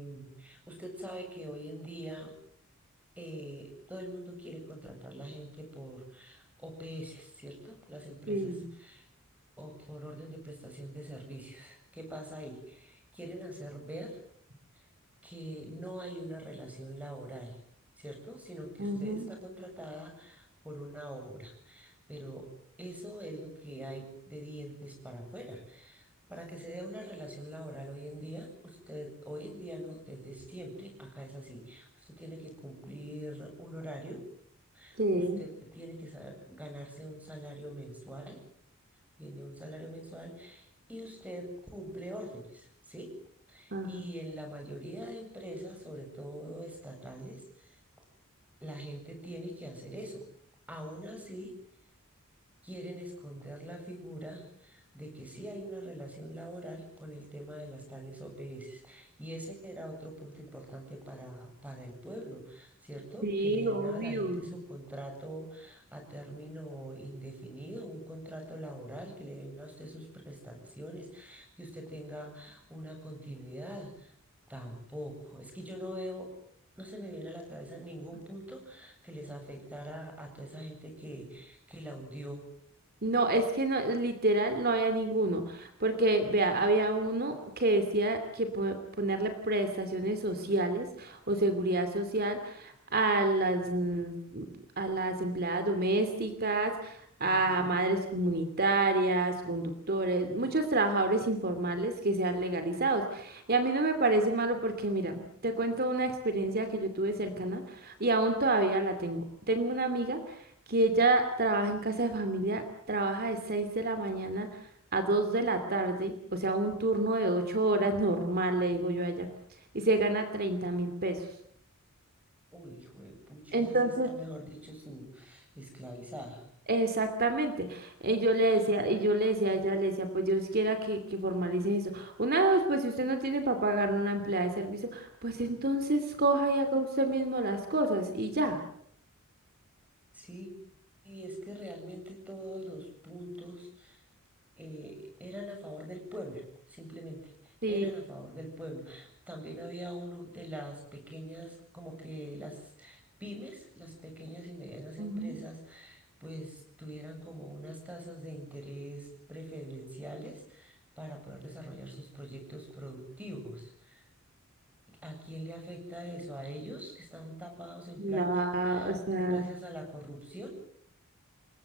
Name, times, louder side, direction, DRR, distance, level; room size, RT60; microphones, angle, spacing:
voice 1, 0.0-2.3 3.2-9.1 9.6-14.2 14.7-14.9 15.2-17.6 18.0-22.5 22.8-34.2 34.7-38.4 39.2-43.1 43.5-47.8 48.6-50.2 50.7-51.6 52.6-74.1 74.5-76.3 76.8-82.4 97.3-97.7 122.5-126.5 128.5-128.6 129.5-129.6 140.1-140.5 141.0-144.0 144.6-164.1 165.0-170.6, equal, 5° right, 4 dB, 7.9 m, -44 dB
voice 2, 8.3-8.6 18.8-19.3 35.0-35.4 43.7-44.0 63.2-64.4 83.0-94.5 94.8-114.6 114.9-119.3 119.7-121.3 123.5-124.1 126.7-138.6 147.6-147.9 155.0-155.4 168.0-169.5, right 2 dB, 45° right, 8 dB, 2.7 m, -29 dB
28.5 x 22.5 x 8.1 m, 0.67 s
head